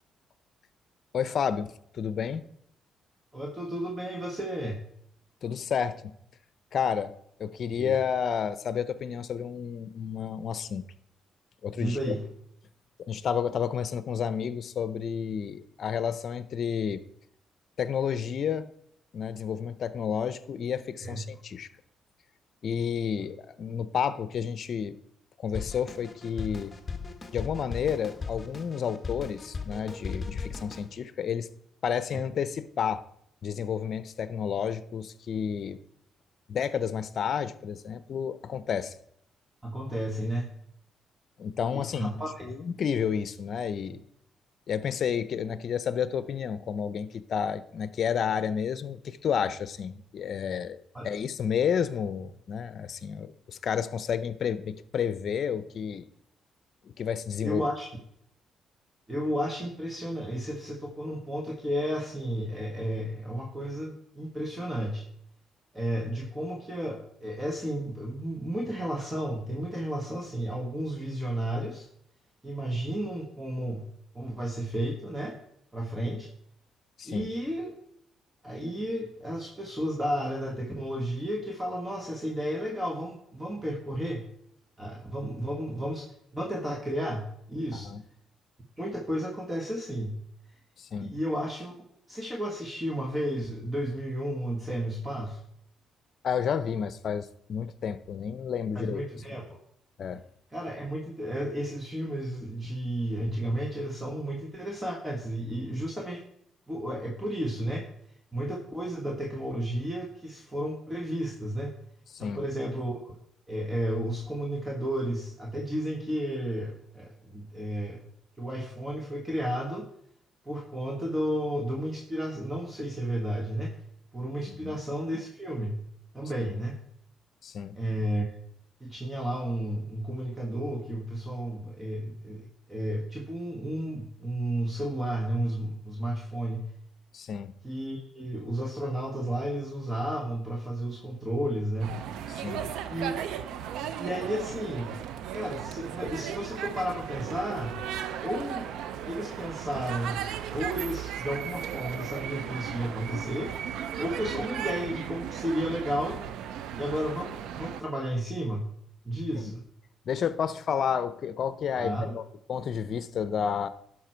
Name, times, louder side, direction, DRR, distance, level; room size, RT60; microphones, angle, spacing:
voice 1, 1.1-2.4 5.4-6.1 6.7-7.1 7.4-10.8 11.6-12.1 13.0-17.0 17.8-18.6 19.1-21.7 22.6-24.9 25.4-26.7 27.3-31.5 31.8-33.0 33.4-35.8 36.5-39.0 41.4-44.0 44.7-56.1 56.8-57.6 77.0-77.3 87.8-88.0 90.8-91.1 96.2-99.0 100.0-100.2 112.1-112.4 124.6-124.8 126.4-126.6 127.4-127.7 137.1-137.5 142.3-142.6 159.4-159.5 160.1-162.2 162.5-163.7, left 7 dB, 60° left, 14 dB, 0.7 m, -31 dB
voice 2, 3.3-4.8 7.7-8.0 11.8-12.3 21.0-21.2 39.6-40.5 41.7-42.4 50.9-51.1 57.4-57.9 59.1-65.0 65.7-71.9 72.4-73.9 74.1-75.4 75.7-76.3 77.0-77.7 78.4-84.3 84.8-87.9 88.8-90.2 91.0-91.7 92.1-95.4 98.7-99.6 100.5-106.2 106.7-107.8 108.3-111.7 112.2-113.1 113.5-118.0 118.4-119.9 120.4-123.8 124.1-125.8 126.1-126.8 127.7-128.3 128.8-136.7 137.6-142.0 142.9-143.3 144.0-145.0 145.3-147.8 148.2-148.7 149.0-153.5 154.0-156.2 156.7-158.7 159.0-159.6 161.8-162.2, equal, 15° right, 0 dB, 1.6 m, -32 dB
Drum kit, 25.5-30.9, left 4 dB, 25° left, 1.4 m, -37 dB
sound 1, 141.8-157.8, right 9 dB, 85° right, 0.6 m, -36 dB
11.0 x 6.0 x 4.5 m, 0.71 s
cardioid pair, 90°, 0 cm